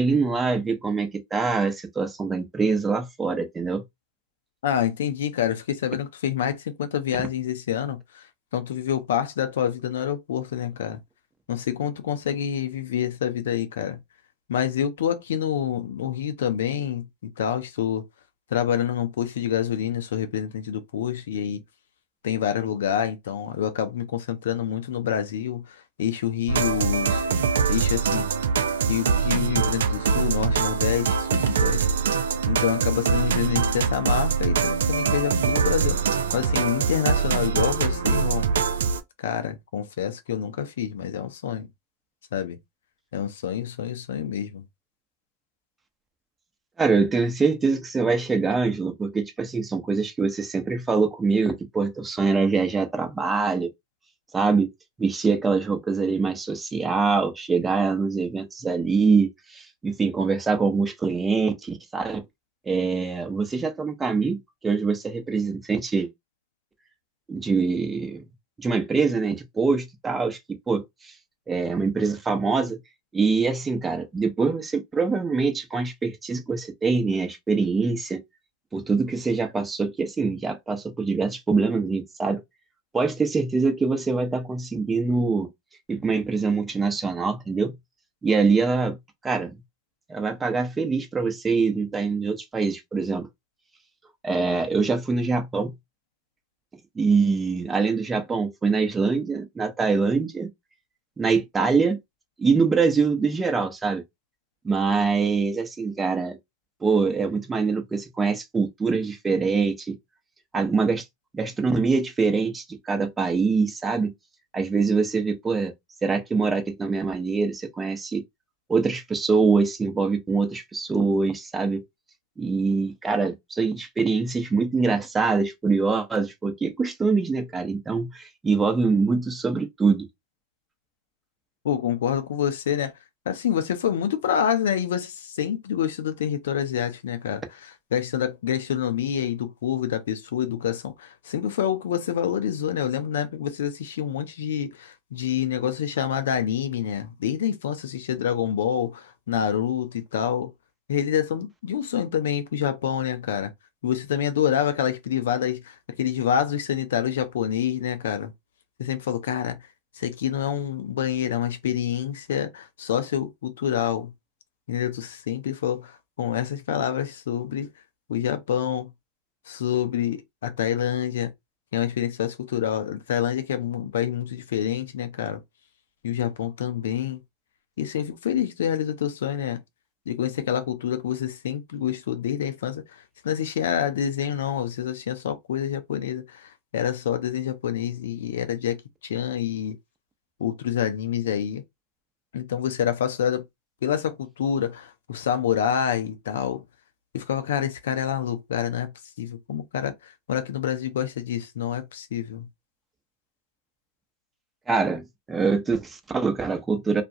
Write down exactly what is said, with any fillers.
indo lá ver como é que tá a situação da empresa lá fora, entendeu? Ah, entendi, cara. Eu fiquei sabendo que tu fez mais de cinquenta viagens esse ano. Então tu viveu parte da tua vida no aeroporto, né, cara? Não sei como tu consegue viver essa vida aí, cara. Mas eu tô aqui no, no Rio também e tal. Estou trabalhando num posto de gasolina, sou representante do posto, e aí tem vários lugares, então eu acabo me concentrando muito no Brasil, eixo Rio, eixo assim, Rio, Rio, Rio Grande do Sul, Norte, Nordeste, Sul, Sudeste. Então acaba sendo um representante dessa marca e também que eu já fui no Brasil. Mas assim, internacional igual você, irmão, cara, confesso que eu nunca fiz, mas é um sonho, sabe? É um sonho, sonho, sonho mesmo. Cara, eu tenho certeza que você vai chegar, Ângelo, porque, tipo assim, são coisas que você sempre falou comigo, que, pô, teu sonho era viajar a trabalho, sabe? Vestir aquelas roupas ali mais social, chegar nos eventos ali, enfim, conversar com alguns clientes, sabe? É, você já está no caminho, porque hoje você é representante de, de uma empresa, né, de posto e tal, que, pô, é uma empresa famosa. E assim, cara, depois você provavelmente, com a expertise que você tem, né, a experiência, por tudo que você já passou, que assim, já passou por diversos problemas, a gente sabe, pode ter certeza que você vai estar conseguindo ir para uma empresa multinacional, entendeu? E ali ela, cara, ela vai pagar feliz para você e não estar indo em outros países, por exemplo. É, eu já fui no Japão, e além do Japão, fui na Islândia, na Tailândia, na Itália e no Brasil do geral, sabe? Mas, assim, cara, pô, é muito maneiro porque você conhece culturas diferentes, a- uma gas- gastronomia diferente de cada país, sabe? Às vezes você vê, pô, será que morar aqui também é maneiro? Você conhece outras pessoas, se envolve com outras pessoas, sabe? E, cara, são experiências muito engraçadas, curiosas, porque é costumes, né, cara? Então, envolve muito sobre tudo. Pô, concordo com você, né? Assim, você foi muito pra Ásia, né? E você sempre gostou do território asiático, né, cara? Questão da gastronomia e do povo e da pessoa, educação, sempre foi algo que você valorizou, né? Eu lembro na época que você assistia um monte de, de negócio chamado anime, né? Desde a infância assistia Dragon Ball, Naruto e tal. Realização de um sonho também ir pro Japão, né, cara? E você também adorava aquelas privadas, aqueles vasos sanitários japonês, né, cara? Você sempre falou, cara. Isso aqui não é um banheiro, é uma experiência sociocultural. Entendeu? Tu sempre falou com essas palavras sobre o Japão, sobre a Tailândia, que é uma experiência sociocultural. A Tailândia que é um país muito diferente, né, cara? E o Japão também. E assim, eu fico feliz que tu realizou teu sonho, né? De conhecer aquela cultura que você sempre gostou desde a infância. Você não assistia a desenho, não. Você só assistia só coisa japonesa. Era só desenho japonês e era Jackie Chan e outros animes aí. Então você era fascinado pela essa cultura, por samurai e tal. Eu ficava, cara, esse cara é maluco, cara, não é possível. Como o cara mora aqui no Brasil e gosta disso? Não é possível. Cara, eu, tu falou, cara, a cultura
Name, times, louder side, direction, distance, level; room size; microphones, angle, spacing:
voice 1, 0.0-3.8 46.8-53.7 54.3-54.7 55.0-62.2 62.7-64.4 64.6-66.1 67.3-68.2 68.6-70.4 70.7-71.1 71.5-72.8 73.1-78.2 78.7-82.4 82.9-85.5 85.9-87.8 88.2-89.0 89.2-89.5 90.1-93.3 94.2-95.7 97.0-100.5 101.2-102.0 102.4-104.0 104.6-106.4 106.8-110.0 110.5-111.0 111.3-114.1 114.5-115.7 116.0-118.2 118.7-121.8 122.4-130.1 204.7-207.0, right 4 dB, 20° right, 0.7 m, -24 dB
voice 2, 4.6-8.3 8.5-11.0 11.5-14.0 14.5-18.0 18.5-21.6 22.2-27.3 27.7-28.3 28.9-31.9 32.5-38.5 39.2-41.7 42.3-42.6 43.1-44.6 131.6-132.9 133.3-150.5 150.9-153.5 153.8-158.3 158.8-159.6 159.9-164.1 164.7-167.7 168.1-168.9 169.5-171.3 171.7-175.4 176.0-177.2 177.8-179.6 180.1-188.8 189.0-189.8 190.4-191.6 192.3-193.4 193.8-196.6 197.1-202.5, left 9 dB, 80° left, 0.5 m, -27 dB
The Cold but its drippy, 26.5-39.0, right 6 dB, 85° right, 0.3 m, -23 dB
2.4 x 2.2 x 2.6 m
hypercardioid pair, 100°, 0 cm